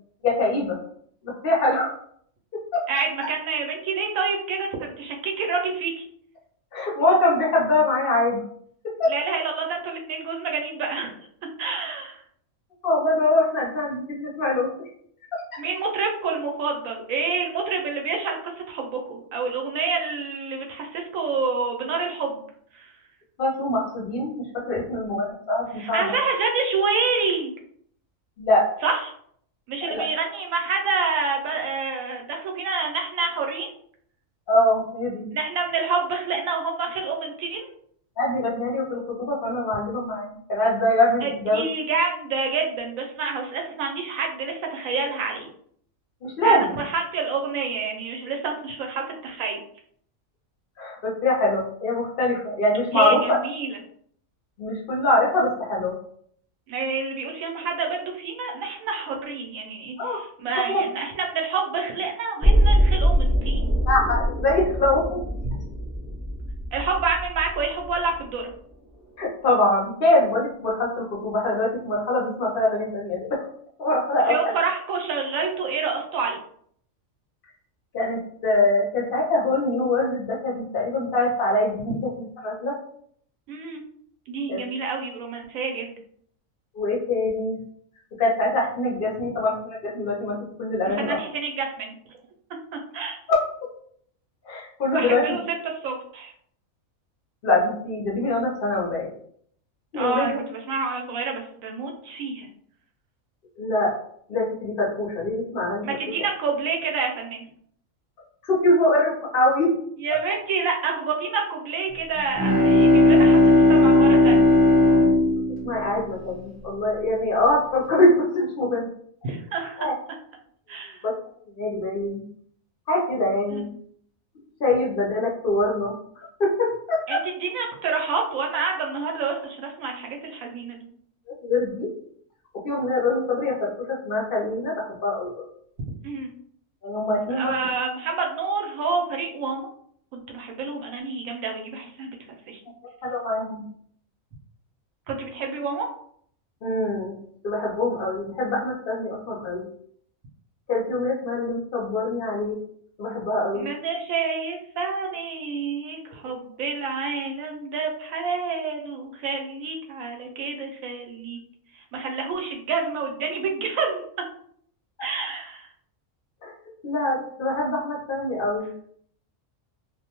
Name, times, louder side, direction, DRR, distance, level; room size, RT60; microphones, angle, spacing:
voice 1, 0.2-0.8 1.2-1.9 2.5-2.8 6.7-8.4 9.0-9.1 12.8-14.7 15.3-15.6 23.4-26.1 28.4-28.7 29.8-30.1 34.5-35.3 38.2-41.6 46.2-46.7 50.8-53.4 54.6-56.0 60.0-60.2 60.5-60.8 63.8-65.2 69.2-73.4 73.8-74.4 77.9-82.1 82.4-82.8 84.5-84.6 86.7-87.6 88.2-91.2 93.3-93.4 94.4-95.4 97.4-99.1 99.9-100.4 103.6-103.9 104.3-105.9 108.4-109.8 115.6-118.9 119.8-119.9 121.0-121.1 121.5-122.3 122.9-123.7 124.6-125.9 126.2-127.2 131.4-131.9 132.6-135.3 136.8-137.5 143.0-143.6 146.6-147.2 147.4-149.7 150.7-152.6 153.0-153.7 166.4-166.5 166.8-168.7, left 2 dB, 50° left, -1 dB, 0.7 m, -23 dB
voice 2, 2.9-6.0 9.1-11.1 11.6-12.2 15.6-22.4 22.7-22.9 25.8-27.5 28.8-29.0 29.7-33.7 35.3-37.7 41.2-45.5 46.4-49.6 52.9-53.8 56.7-63.7 65.4-65.5 66.7-68.4 74.3-76.4 83.5-83.8 84.3-85.9 90.9-92.0 92.9-93.2 94.9-95.4 95.8-96.3 99.9-102.5 105.8-107.4 110.0-114.4 119.2-119.9 120.7-121.0 123.5-123.7 127.1-130.9 136.0-136.3 137.4-139.7 140.1-142.2 142.5-142.6 145.1-145.9 153.5-161.4 161.9-164.0 165.0-165.7, right 4 dB, 80° right, 2 dB, 1.0 m, -28 dB
sound 1, 62.4-68.4 68.7-68.8, equal, 20° right, 0.6 m, -23 dB
Bowed string instrument, 112.2-116.9, left 1 dB, 20° left, 0.6 m, -17 dB
2.5 x 2.1 x 2.9 m, 0.63 s
omnidirectional pair, 1.4 m